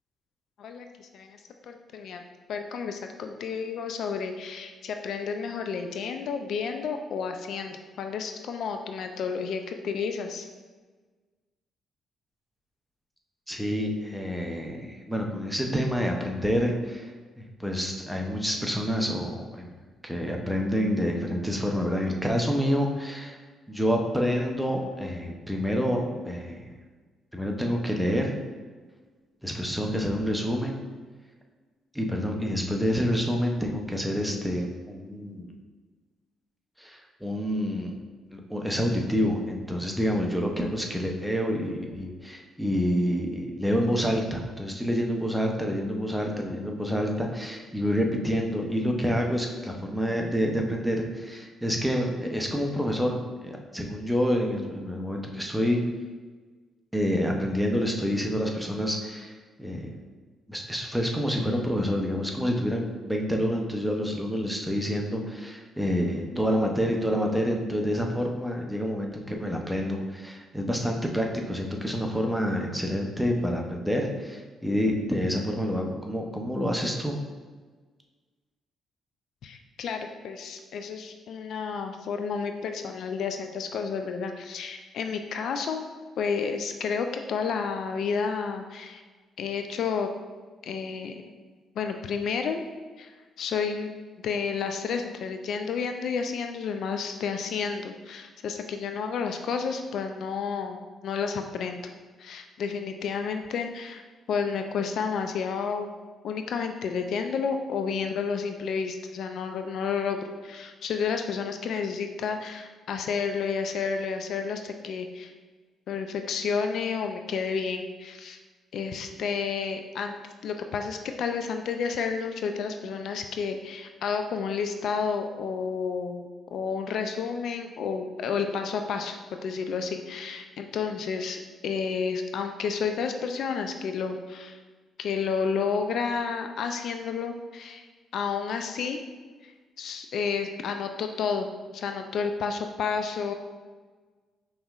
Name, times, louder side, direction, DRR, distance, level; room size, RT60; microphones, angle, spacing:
voice 1, 0.6-2.2 2.5-10.5 79.4-85.9 86.2-89.0 89.4-90.1 90.6-91.2 91.8-92.6 93.0-93.9 94.2-101.8 102.2-105.9 106.2-110.2 110.4-115.3 115.9-118.4 118.7-120.1 120.4-134.6 135.0-137.9 138.1-139.0 139.4-143.3, left 6 dB, 70° left, 6 dB, 0.3 m, -31 dB
voice 2, 13.5-17.1 17.4-19.7 20.0-23.4 23.7-26.6 27.3-28.3 29.4-30.8 31.9-35.5 36.8-37.9 38.3-53.2 53.4-55.8 56.9-59.9 60.5-77.2, equal, ahead, 1 dB, 0.6 m, -28 dB
5.4 x 3.0 x 2.4 m, 1.4 s
cardioid pair, 90°, 0 cm